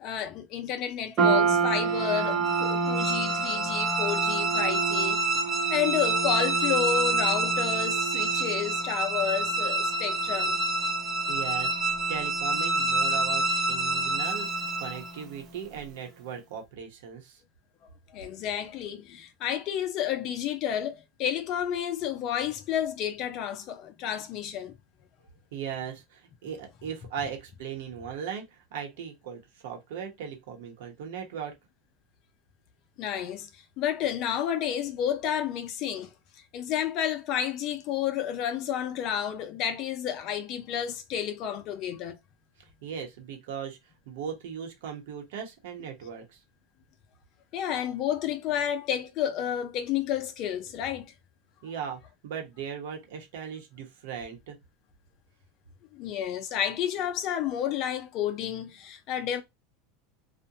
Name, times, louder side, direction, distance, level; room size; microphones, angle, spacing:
voice 1, 0.0-5.2 5.7-10.6 18.1-24.7 33.0-33.5 33.8-36.1 36.5-42.2 47.5-51.1 55.9-59.4, left 9 dB, 45° left, 0.5 m, -31 dB
sound 1, 1.2-15.6, right 4 dB, 35° right, 0.7 m, -31 dB
sound 2, 1.8-15.2, right 3 dB, 5° left, 0.7 m, -28 dB
voice 2, 11.3-17.4 25.5-31.6 42.6-43.8 44.1-46.4 51.6-54.6, right 7 dB, 75° right, 0.9 m, -38 dB
2.5 x 2.1 x 2.7 m
supercardioid pair, 140°, 0 cm